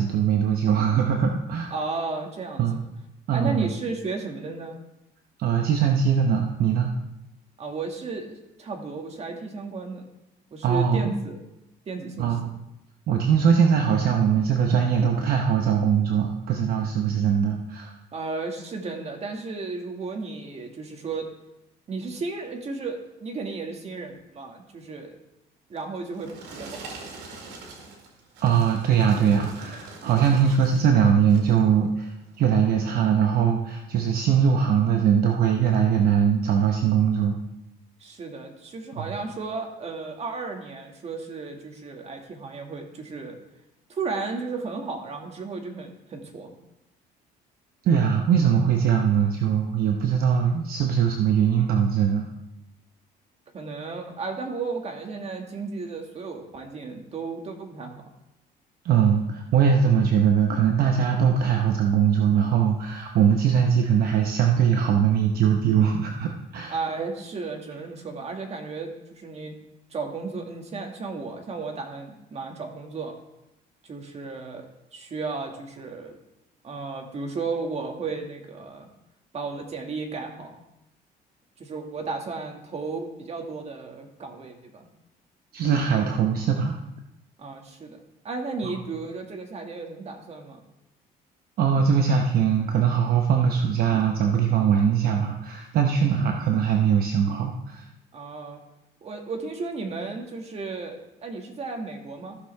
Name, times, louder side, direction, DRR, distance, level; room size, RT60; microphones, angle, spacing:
voice 1, 0.0-1.7 2.6-2.8 3.3-3.7 5.4-6.9 10.6-11.1 12.2-12.5 13.1-17.9 28.4-37.4 47.8-52.2 58.8-66.8 85.5-86.8 88.6-88.7 91.6-97.8, right 7 dB, 60° right, 3 dB, 0.9 m, -21 dB
voice 2, 1.7-2.8 3.3-4.8 7.6-10.0 10.5-11.4 11.9-12.4 18.1-21.3 21.9-25.2 25.7-26.8 38.0-43.4 43.9-46.5 53.5-58.0 66.7-69.5 69.9-73.1 73.8-74.6 74.9-76.2 76.6-78.9 79.3-80.6 81.6-84.9 87.4-88.0 88.2-90.6 98.1-98.6 99.0-102.4, right 4 dB, 40° right, 3 dB, 1.9 m, -34 dB
sound 1, 25.8-30.9 31.2-31.6 32.2-32.4, right 3 dB, 90° right, 2.1 m, -43 dB
14.5 x 6.5 x 3.5 m, 0.91 s
cardioid pair, 110°, 17 cm